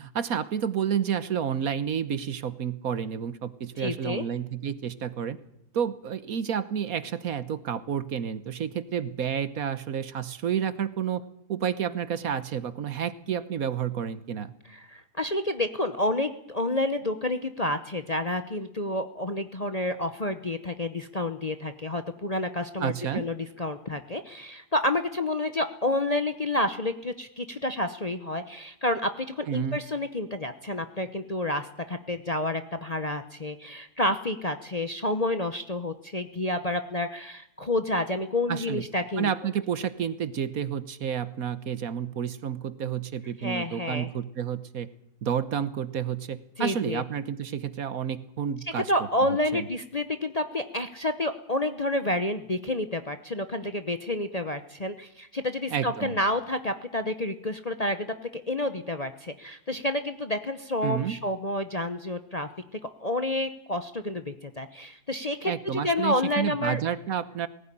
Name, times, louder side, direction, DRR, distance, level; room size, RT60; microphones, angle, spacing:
voice 1, 0.0-5.4 5.7-11.2 11.5-14.5 22.8-23.3 29.5-29.8 38.5-38.9 39.2-44.9 45.2-48.9 49.5-49.7 55.7-56.2 60.8-61.2 65.4-67.5, right 8 dB, 65° right, 14 dB, 1.4 m, -30 dB
voice 2, 3.8-4.2 14.7-39.3 43.4-44.1 46.6-47.0 48.8-62.5 63.0-66.8, left 1 dB, 30° left, 8 dB, 0.8 m, -29 dB
19.0 x 16.5 x 10.0 m, 0.75 s
omnidirectional pair, 1.7 m